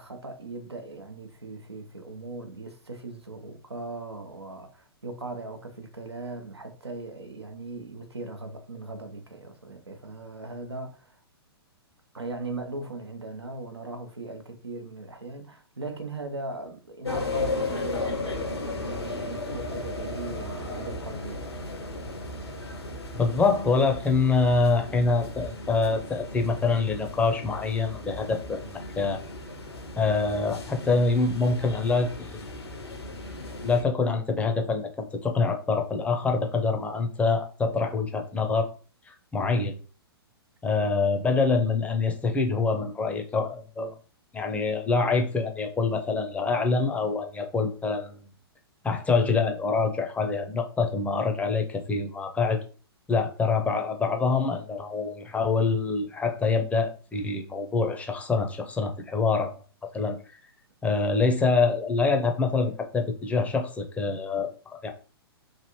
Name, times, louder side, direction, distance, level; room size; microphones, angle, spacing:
voice 1, 0.0-11.2 12.1-21.6, right 2 dB, 90° right, 0.7 m, -39 dB
sound 1, 17.1-33.8, left 2 dB, 90° left, 0.8 m, -35 dB
voice 2, 23.1-29.2 30.0-32.4 33.6-38.7 39.1-39.8 40.6-43.9 44.3-48.2 48.8-52.6 53.1-59.5 59.9-60.2 60.8-64.5 64.8-64.9, left 4 dB, 10° left, 0.5 m, -25 dB
3.1 x 2.5 x 3.0 m
figure-of-eight pair, 115°, 13 cm